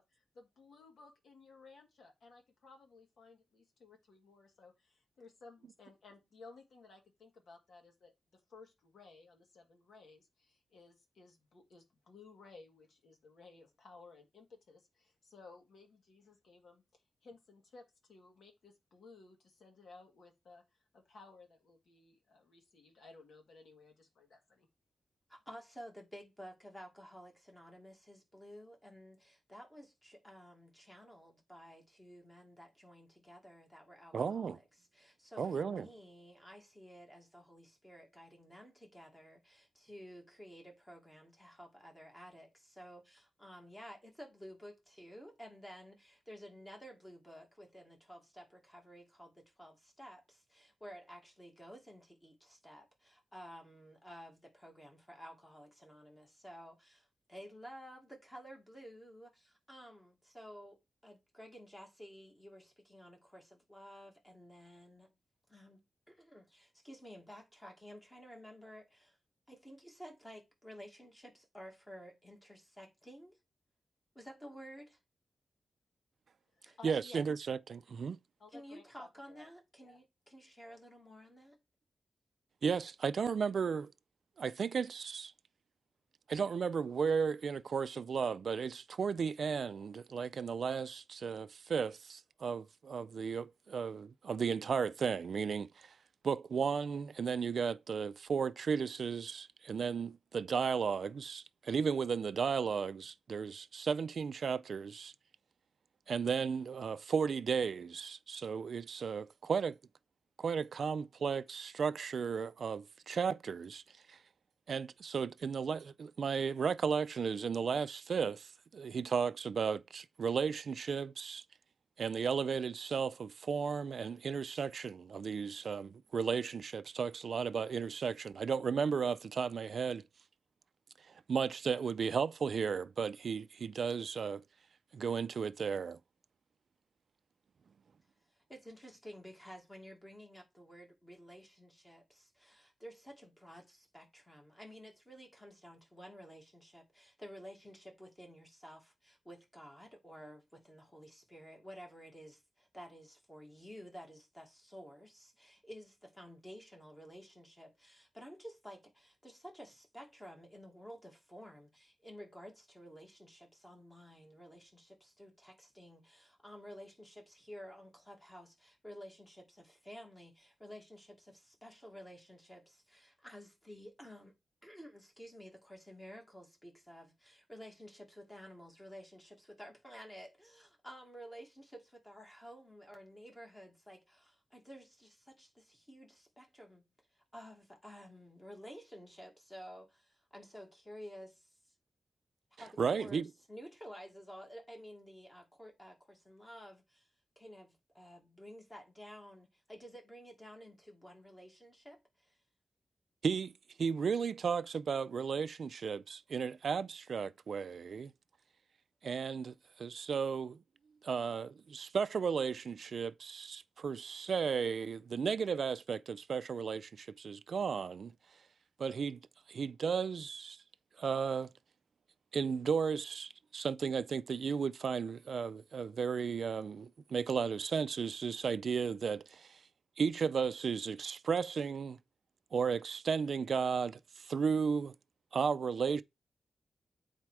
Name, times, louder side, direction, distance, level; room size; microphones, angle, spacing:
voice 1, 0.0-16.8 17.2-20.6 20.9-24.7 76.8-77.2 78.4-79.5 79.8-80.0, left 3 dB, 85° left, 1.7 m, -58 dB
voice 2, 25.3-34.6 34.9-65.1 65.5-65.8 66.1-69.2 69.5-73.4 74.2-75.0 76.6-76.8 78.5-81.6 138.3-174.3 174.6-191.5 192.5-197.1 197.4-202.4, equal, 15° left, 1.9 m, -53 dB
voice 3, 34.1-34.6 35.4-35.9 76.8-78.2 82.6-83.9 84.4-85.3 86.3-95.9 96.2-105.1 106.1-109.8 110.4-113.8 114.1-114.2 114.7-121.4 122.0-130.0 131.0-134.4 134.9-136.0 192.8-193.2 203.2-203.5 203.8-208.1 209.0-210.6 211.0-218.1 218.8-219.2 219.5-220.6 221.0-221.5 222.3-229.6 230.0-232.0 232.5-234.9 235.3-236.0, right 6 dB, 65° right, 0.3 m, -34 dB
8.7 x 4.3 x 4.7 m
wide cardioid pair, 165°, 0 cm